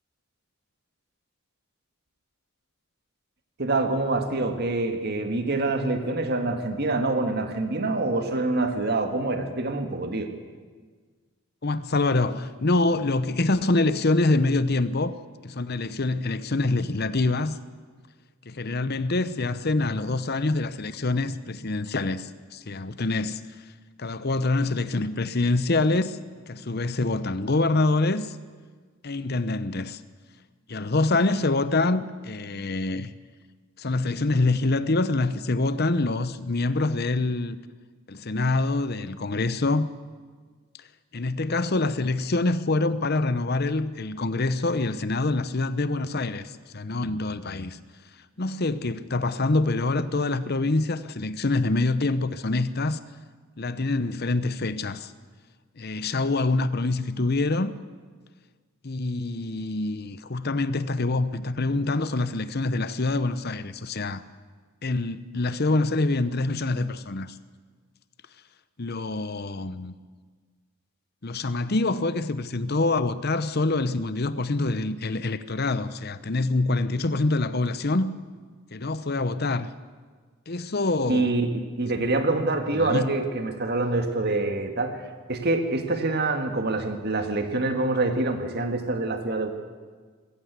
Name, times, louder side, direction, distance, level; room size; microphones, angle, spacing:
voice 1, 3.6-10.3 81.1-89.5, right 2 dB, 50° right, 1.7 m, -26 dB
voice 2, 11.6-15.2 15.4-17.6 18.5-23.4 24.0-26.2 26.5-28.3 29.0-30.0 30.7-33.1 33.8-37.6 38.1-39.9 41.1-47.8 48.4-53.0 53.6-55.1 55.8-57.7 58.8-64.2 64.8-67.4 68.8-69.9 71.2-78.1 78.7-79.7 80.5-81.3 82.0-82.1 82.7-83.1, left 2 dB, 50° left, 0.9 m, -25 dB
21.0 x 15.5 x 8.3 m
head